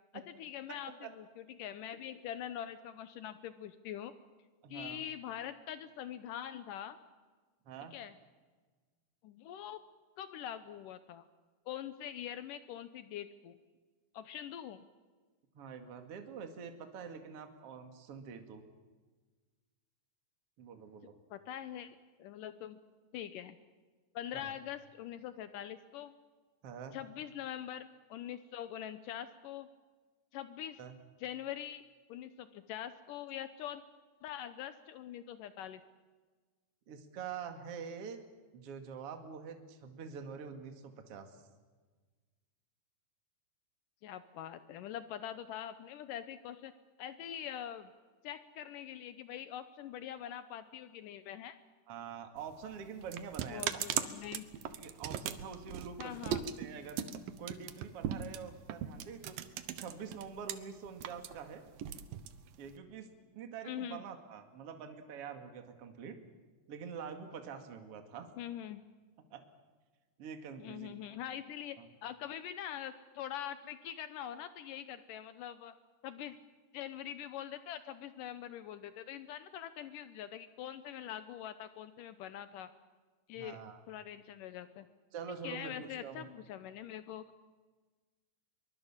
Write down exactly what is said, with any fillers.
अच्छा ठीक है, मैं आपसे पूछती हूँ, ठीक है, मैं भी एक जनरल नॉलेज का क्वेश्चन आपसे पूछती हूँ हाँ कि भारत का जो संविधान था, ठीक हाँ। है, वो कब लागू हुआ था? कौन से ईयर में, कौन सी डेट को? ऑप्शन दूं? हाँ एक बार दे दो, ऐसे पता है लेकिन आप ऑप्शन दे दो। बोलो बोलो। पता है मतलब तुम, ठीक है, पंद्रह हाँ अगस्त उन्नीस सौ सैतालीस को, हाँ छब्बीस नवंबर उन्नीस सौ उनचास को, छब्बीस हाँ। जनवरी उन्नीस सौ पचास को, या चौदह अगस्त उन्नीस सौ सैतालीस? इसका है जो जवाब वो है छब्बीस जनवरी उन्नीस सौ पचास। क्या बात है, मतलब पता तो था आपने, बस ऐसे ही क्वेश्चन, ऐसे ही चेक करने के लिए कि भाई ऑप्शन बढ़िया बना पाती हो कि नहीं मैं, है। हाँ ऑप्शन लेकिन बढ़िया बनाया बहुत था। बढ़िया, नहीं। ऑप्शन था उसी में लोग हाँ हाँ। कंफ्यूज थे, अगर कोई डीपली पढ़ा रहे और उसका ध्यान दे तो छब्बीस नवंबर उन्नीस सौ उनचास का है ये, क्योंकि इतनी तारीख को हम्म हम्म बना था, मतलब बन के तैयार हो गया था कंप्लीट, लेकिन लागू पचास में हुआ था। हम्म हम्म ये हम्म कंफ्यूजिंग हम्म हम्म। हाँ, इसीलिए था। अ, कभी भी ना थोड़ा ट्रिकी करना हो ना तो यही करते हैं, मतलब छब्बीस जनवरी भी बोल देते हैं और छब्बीस नवंबर भी बोल देते हैं, तो इंसान ना थोड़ा कंफ्यूज हो जाता है कि कौन से में लागू हुआ था, कौन से में बना था। ये हाँ थोड़ा टेंशन हो जाता है। चलो ठीक छोड़ो, है, मैं वैसे पूछता अच्छा हूँ। पूछा मैंने, मेरे को।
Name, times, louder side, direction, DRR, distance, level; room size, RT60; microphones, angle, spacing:
voice 1, 0.1-4.1 4.7-7.0 7.9-8.1 9.2-9.8 10.2-11.2 11.7-13.6 14.1-14.9 21.3-22.8 23.1-23.6 24.1-26.1 26.9-29.7 30.3-30.8 31.2-31.8 32.1-33.8 34.2-35.8 44.0-46.7 47.0-47.9 48.2-51.6 53.5-54.5 56.0-56.5 63.6-64.0 68.4-68.8 70.6-71.8 72.0-75.7 76.0-76.4 76.7-82.7 83.3-83.6 83.9-84.9 85.4-87.2, left 10 dB, 90° left, 12 dB, 1.8 m, -43 dB
voice 2, 4.6-5.0 7.6-7.9 15.5-18.6 20.6-21.1 24.3-24.5 26.6-27.0 30.8-30.9 36.9-38.2 38.5-41.4 51.9-53.8 54.7-57.0 57.4-59.4 59.8-61.6 62.6-63.1 63.3-66.1 66.7-68.3 69.3-69.4 70.2-71.2 71.8-71.9 83.4-83.8 85.1-86.3, right 6 dB, 40° right, 6 dB, 2.5 m, -46 dB
sound 1, 52.4-60.5 60.9-62.8, right 10 dB, 70° right, 2.4 m, -39 dB
23.5 x 23.5 x 7.4 m, 1.4 s
omnidirectional pair, 5.0 m